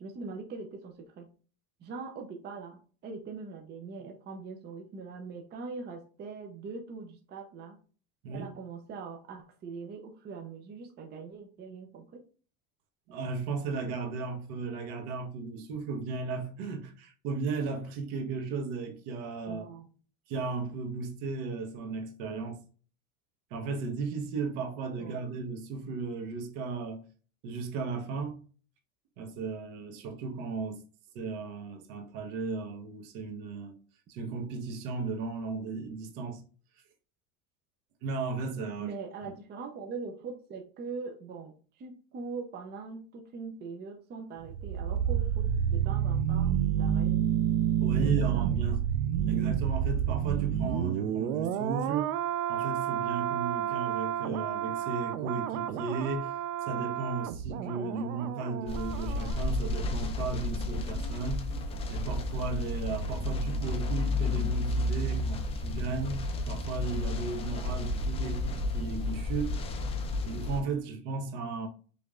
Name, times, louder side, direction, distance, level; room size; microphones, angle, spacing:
voice 1, 0.0-1.3 1.8-7.8 8.3-12.2 19.5-19.9 25.0-25.2 38.8-47.2 47.9-48.6 63.6-63.8, right 4 dB, 25° right, 0.6 m, -42 dB
voice 2, 13.1-19.7 20.3-22.6 23.5-27.0 27.4-28.4 29.2-30.8 31.1-33.8 34.1-36.4 38.0-38.9 47.8-48.8 49.2-52.1 52.5-61.5 61.9-69.6 70.2-71.7, right 4 dB, 65° right, 1.3 m, -35 dB
sound 1, 44.4-59.4 59.7-59.8, right 9 dB, 85° right, 0.6 m, -30 dB
sound 2, 58.7-70.6, left 2 dB, 15° left, 0.3 m, -32 dB
5.4 x 3.3 x 2.5 m
supercardioid pair, 135°, 43 cm